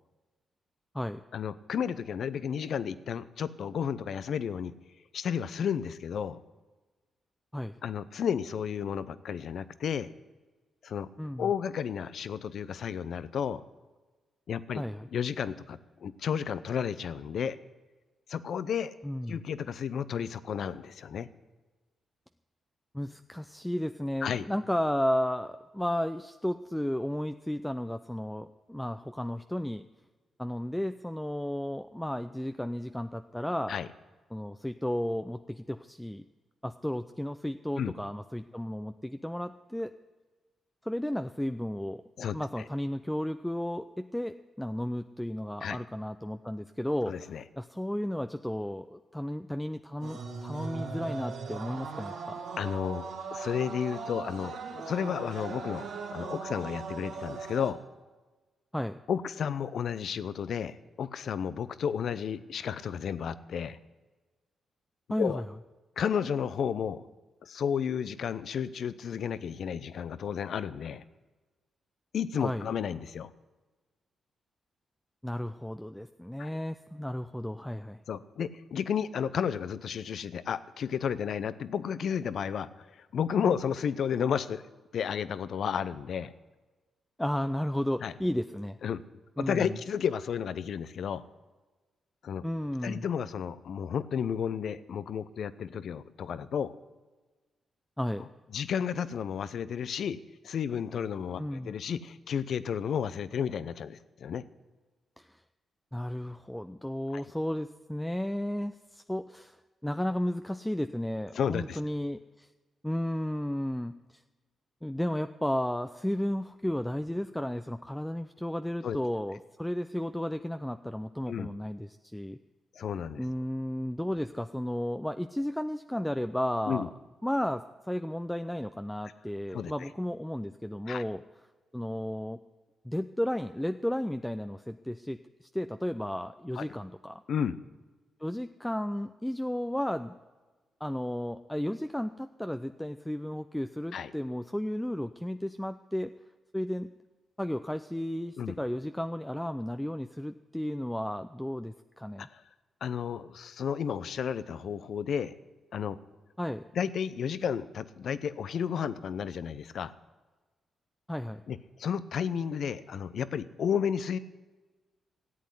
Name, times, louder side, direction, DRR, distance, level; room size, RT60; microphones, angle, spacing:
voice 1, 1.3-4.7 5.1-6.4 7.8-10.1 10.8-11.1 11.4-13.6 14.5-14.8 15.1-17.6 18.3-18.9 19.3-21.3 24.2-24.5 33.7-33.9 37.8-37.9 42.2-42.4 45.6-45.8 47.1-47.4 52.6-54.6 54.9-57.8 59.1-63.8 65.2-65.4 66.0-67.0 67.4-71.0 72.1-73.3 76.4-76.5 78.1-82.8 83.1-84.7 84.9-86.3 88.0-88.1 88.8-89.0 89.4-91.2 92.2-92.4 92.8-96.7 98.2-98.3 98.5-104.4 111.3-111.8 118.8-119.0 121.3-121.5 122.7-123.2 126.7-126.9 129.5-129.7 130.9-131.0 136.5-136.6 137.3-137.6 143.9-144.1 148.4-148.5 152.2-152.4 152.8-155.3 155.7-156.0 156.7-159.9 161.5-164.2, left 7 dB, 70° left, 16 dB, 0.7 m, -32 dB
voice 2, 11.2-11.5 14.7-15.1 19.0-19.4 22.9-29.8 30.4-33.7 34.3-36.2 36.6-39.9 40.8-42.0 42.3-52.4 58.7-59.0 65.1-65.5 72.4-72.7 75.2-78.0 87.2-88.8 89.4-89.7 92.4-93.1 98.0-98.3 101.4-101.7 105.2-105.4 105.9-112.5 112.8-114.2 114.8-122.4 123.2-126.9 127.2-131.2 131.7-132.4 132.8-137.2 138.2-140.2 140.8-146.1 146.5-146.9 147.4-152.3 156.4-156.7 161.1-161.4, left 1 dB, 5° left, 9 dB, 0.6 m, -33 dB
sound 1, 50.0-57.7, right 4 dB, 75° right, 2.0 m, -39 dB
14.0 x 8.4 x 9.7 m, 1.3 s
supercardioid pair, 50°, 0 cm